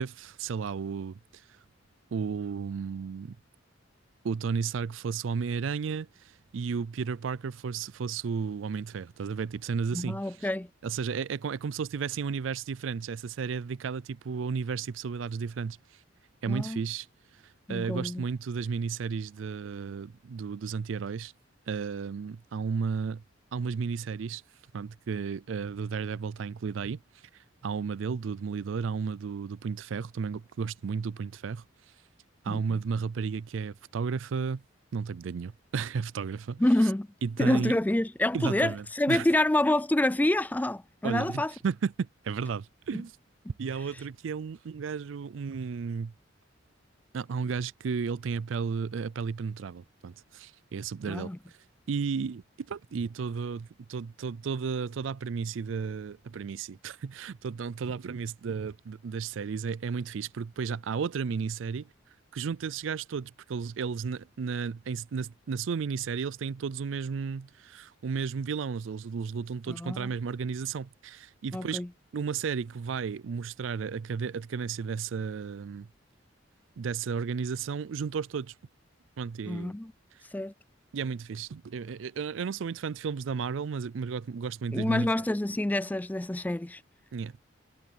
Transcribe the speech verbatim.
sei lá, o, o, o Tony Stark fosse o Homem-Aranha e o Peter Parker fosse, fosse o Homem de Ferro, estás a ver? Tipo, cenas assim. Ah, ok. Ou seja, é, é, co- é como se eles tivessem universos diferentes. Essa série é dedicada tipo, a universos e possibilidades diferentes. É muito Ah, fixe. Uh, nunca gosto ouvi. muito das minisséries de, do- dos anti-heróis. Um, há uma, há umas minisséries, pronto, que uh, do Daredevil está incluída aí. Há uma dele, do Demolidor, há uma do, do Punho de Ferro, também go- gosto muito do Punho de Ferro. Há uma de uma rapariga que é fotógrafa, não tem poder nenhum, é fotógrafa. E Tirar tem. fotografias. É o poder. Exatamente. Saber tirar uma boa fotografia não é Olha, nada fácil. é verdade. E há outro que é um, um gajo, um, há há um gajo que ele tem a pele, a pele impenetrável, pronto. É esse o poder dele. Ah, E, e pronto, e todo, todo, todo- toda, toda a premissa da a premissa, toda, toda a premissa da- da- das séries é, é muito fixe, porque depois já há outra minissérie que junta esses gajos todos, porque eles, eles na, na, em- na, na sua minissérie eles têm todos o mesmo, o mesmo vilão, eles, eles lutam todos contra a ah, mesma organização. E ok. depois, numa série que vai mostrar a, cade- a decadência dessa, dessa organização, juntou-os todos. Pronto, e, Ah, certo. e é muito fixe. Eu, eu- eu não sou muito fã de filmes da Marvel, mas, mas gosto, gosto muito das Mas minisséries. gostas assim dessas, dessas séries? Yeah.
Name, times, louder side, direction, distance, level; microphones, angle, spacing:
voice 1, 0.0-1.4 2.1-3.4 4.2-10.5 10.8-15.8 16.4-17.1 17.7-21.3 21.7-23.2 23.5-24.4 24.7-27.0 27.6-31.6 32.4-34.6 34.9-36.6 37.2-37.7 38.3-39.3 41.0-43.1 43.6-46.1 47.1-51.3 51.9-61.9 62.3-71.8 72.1-75.9 76.8-78.5 79.2-79.7 80.9-85.1 87.1-87.3, right 5 dB, 75° right, 0.4 m, -33 dB
voice 2, 9.9-10.7 16.5-16.8 17.7-18.2 32.5-32.8 36.6-37.1 37.4-41.5 42.9-43.0 51.1-51.4 69.7-70.1 71.5-71.9 79.5-79.9 80.3-80.5 84.7-86.8, left 1 dB, 10° left, 0.4 m, -27 dB
head